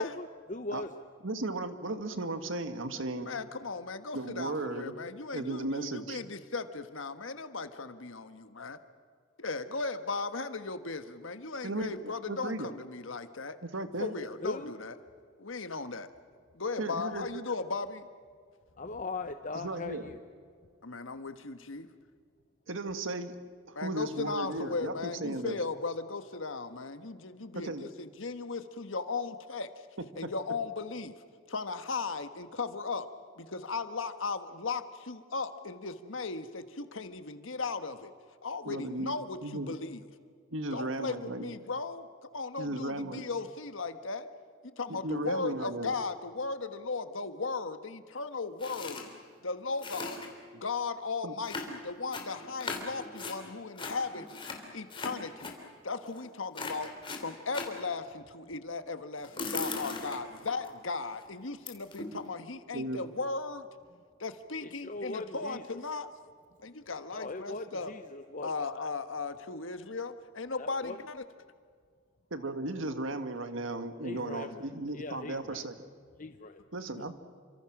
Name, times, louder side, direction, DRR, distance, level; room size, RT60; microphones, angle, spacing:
voice 1, 0.0-1.0 14.4-14.7 18.8-20.2 64.6-65.8 67.1-68.5 70.6-71.0 74.0-74.7 74.9-75.7 76.2-76.6, left 3 dB, 40° left, 8 dB, 0.8 m, -39 dB
voice 2, 1.2-3.3 4.1-4.9 5.3-6.2 11.6-12.7 13.7-14.1 16.8-17.3 19.5-20.0 22.7-23.4 23.7-25.6 27.6-27.8 30.0-30.3 38.6-39.1 39.4-39.7 40.5-41.5 42.6-43.2 44.9-45.9 51.2-51.3 62.7-63.1 72.3-75.7 76.7-77.3, right 2 dB, 75° right, 9 dB, 1.7 m, -35 dB
voice 3, 3.2-8.8 9.4-13.6 14.0-14.9 15.4-16.1 16.5-18.1 20.8-21.9 23.7-29.7 30.2-31.1 31.5-33.1 33.4-38.1 38.4-40.0 40.7-42.1 42.3-44.3 44.6-49.1 49.4-50.2 50.5-55.5 55.8-56.9 57.2-63.7 64.2-66.1 66.6-67.9 68.4-71.2 74.5-74.6, left 4 dB, 75° left, 9 dB, 1.4 m, -37 dB
sound 1, 48.6-49.0 49.4-49.5 49.7-50.4 51.4-53.3 53.8-55.5 56.0-56.3 56.6-57.8 59.2-60.7 61.1-61.2 61.7-62.2, left 3 dB, 25° left, 3.4 m, -38 dB
29.5 x 26.0 x 6.1 m, 2.1 s
head